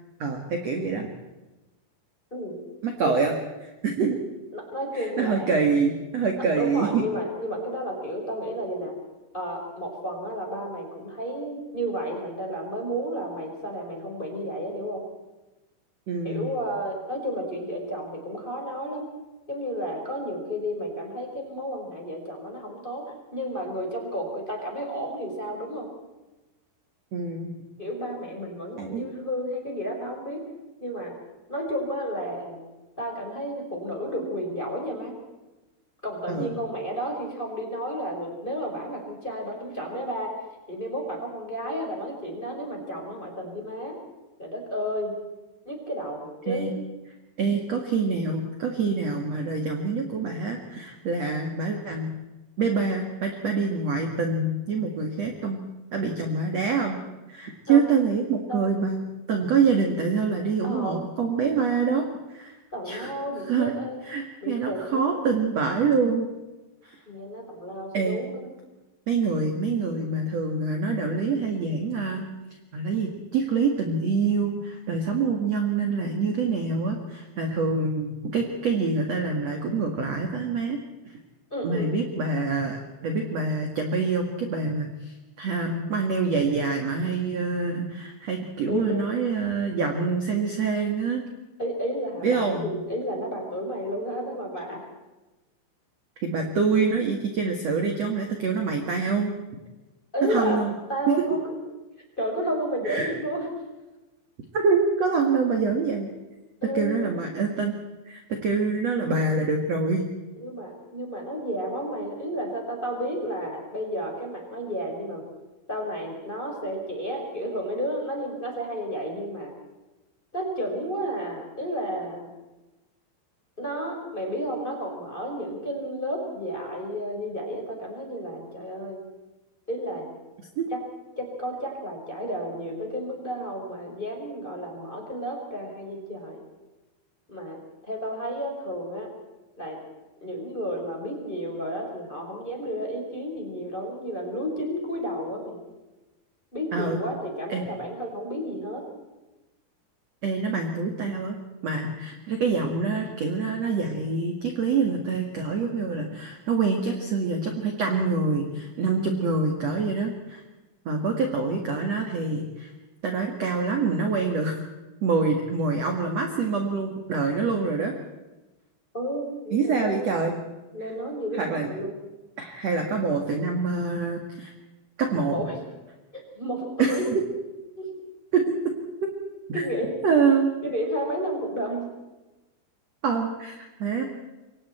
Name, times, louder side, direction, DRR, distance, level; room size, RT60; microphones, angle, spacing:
voice 1, 0.2-1.1 2.8-3.3 3.6-4.2 4.9-7.0 16.1-16.5 27.1-27.5 28.8-29.1 36.3-36.5 46.5-46.7 47.4-52.1 52.6-55.6 55.9-57.0 57.3-59.0 59.3-62.5 62.8-63.1 63.5-63.7 64.0-66.3 66.8-67.0 67.9-68.2 69.1-72.3 72.7-80.8 81.6-91.3 92.2-92.7 96.2-99.3 100.3-100.7 102.8-103.1 104.5-106.1 106.6-107.7 108.1-110.1 130.6-130.7 146.7-147.0 147.5-147.7 150.2-151.4 151.6-160.4 160.9-162.7 163.0-164.6 165.0-167.9 169.5-170.3 171.3-171.7 172.4-174.5 175.0-175.3 176.8-177.2 178.3-178.4 180.0-180.5 183.0-184.0, right 4 dB, 50° right, 3 dB, 2.1 m, -26 dB
voice 2, 4.5-5.5 6.5-8.9 9.3-15.0 16.2-19.1 19.5-25.9 27.8-30.4 30.8-31.1 31.5-32.6 33.0-35.1 36.0-40.4 40.7-44.0 44.4-45.1 45.6-46.7 57.7-57.8 58.5-58.7 60.6-61.0 62.7-64.0 64.4-65.2 67.1-68.3 81.5-81.9 88.7-89.1 91.6-94.9 100.1-100.6 100.9-101.5 102.2-103.5 106.6-107.1 110.4-115.3 115.7-119.5 120.3-122.3 123.6-129.0 129.7-130.1 130.7-130.8 131.2-136.4 137.3-139.1 139.6-139.8 140.2-145.6 146.5-148.8 168.9-170.0 170.7-172.0 175.1-175.6 176.1-177.1 177.8-178.0 179.5-179.9 180.6-181.8, equal, 10° left, 0 dB, 4.4 m, -32 dB
28.0 x 24.0 x 4.4 m, 1.1 s
omnidirectional pair, 5.4 m